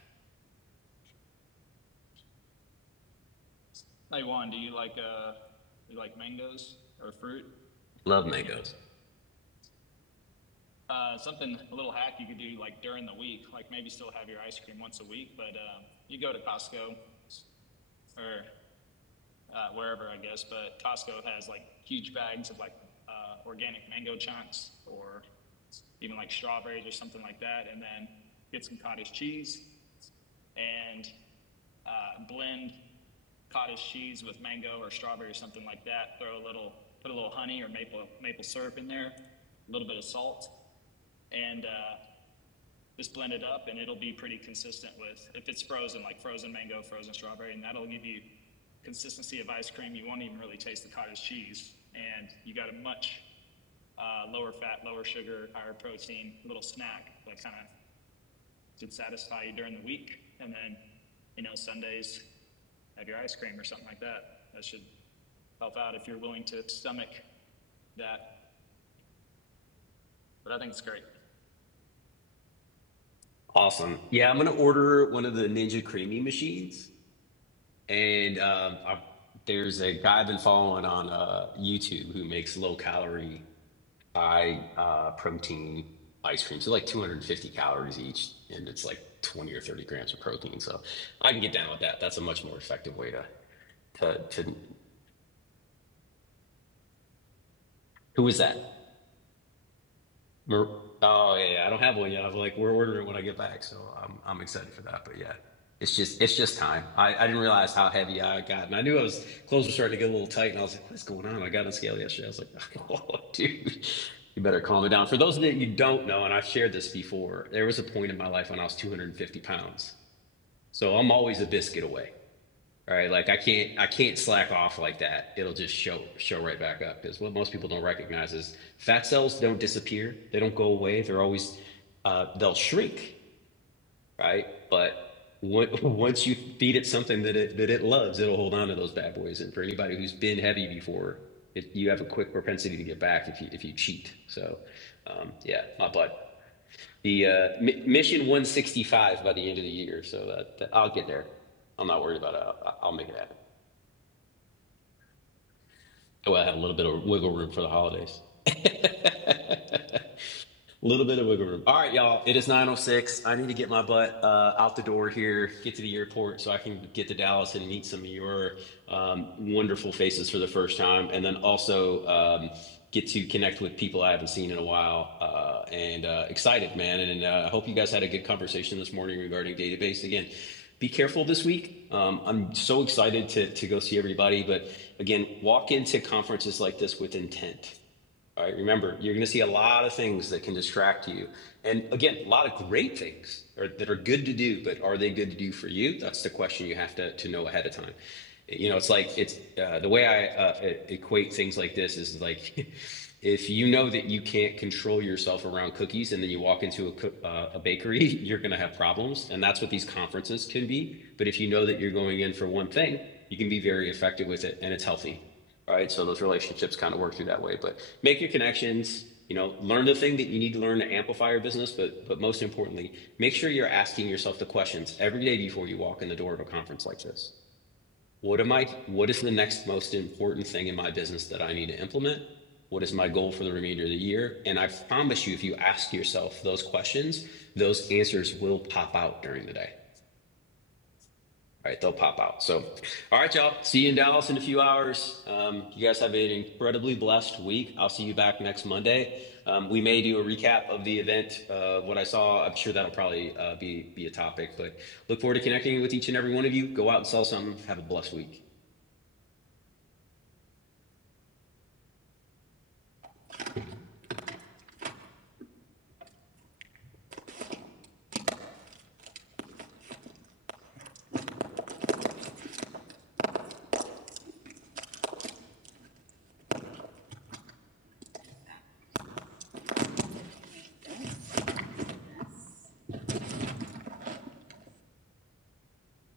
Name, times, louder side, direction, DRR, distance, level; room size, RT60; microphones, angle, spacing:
voice 1, 4.1-5.4 5.9-7.4 10.9-17.0 17.3-17.4 18.2-18.5 19.5-22.7 23.1-25.2 25.7-28.1 28.5-29.6 30.6-31.1 31.8-32.8 33.5-36.7 37.0-39.1 39.7-40.4 41.3-42.0 43.0-48.2 48.8-53.2 54.0-57.7 58.8-60.8 61.4-62.2 63.0-64.2 64.5-64.9 65.6-67.2 68.0-68.3 70.4-71.0, left 5 dB, 65° left, 9 dB, 1.2 m, -39 dB
voice 2, 8.1-8.6 73.5-76.9 77.9-79.0 79.5-83.4 84.1-85.8 86.2-93.2 94.0-94.5 98.1-98.5 100.5-100.7 101.0-105.4 105.8-119.9 120.7-122.1 122.9-131.8 132.0-133.1 134.2-134.9 135.4-141.2 141.6-146.1 146.8-151.2 151.8-153.3 156.2-158.2 158.5-160.4 160.8-187.8 188.4-210.9 211.2-213.0 213.3-215.2 215.7-219.0 219.3-227.3 228.2-232.2 232.7-239.7 241.6-258.3, left 4 dB, 50° left, 11 dB, 0.8 m, -27 dB
voice 3, 263.3-263.8 264.1-264.4 264.8-265.0 266.0-266.1 267.1-267.7 268.1-268.4 268.7-268.8 269.0-269.1 269.5-270.1 270.8-272.8 273.2-273.3 273.7-275.3 275.7-275.9 276.5-277.4 278.0-278.6 278.9-279.0 279.5-282.3 282.9-284.7, right 2 dB, 35° right, 6 dB, 1.8 m, -37 dB
24.5 x 21.0 x 8.8 m, 1.2 s
head